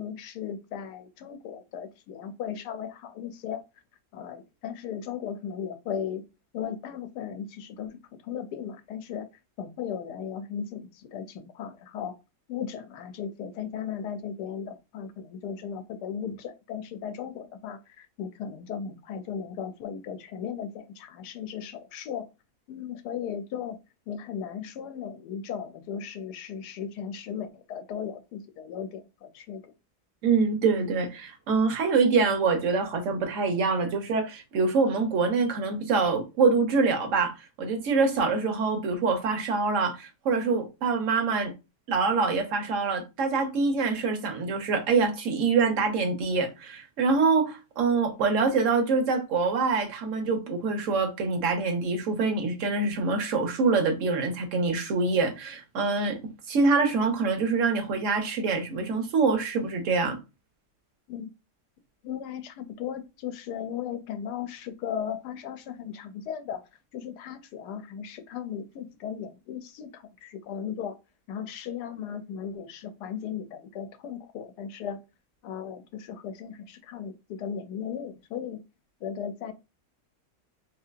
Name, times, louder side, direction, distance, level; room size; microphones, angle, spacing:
voice 1, 0.0-3.6 4.1-6.2 6.5-9.3 9.6-12.1 12.5-22.3 22.7-23.8 24.1-29.7 61.1-61.3 62.0-66.6 66.9-71.0 71.3-75.0 75.4-78.6 79.0-79.5, left 8 dB, 85° left, 1.1 m, -36 dB
voice 2, 30.2-41.5 41.9-60.2, right 4 dB, 60° right, 1.0 m, -25 dB
3.9 x 2.8 x 2.4 m
omnidirectional pair, 1.7 m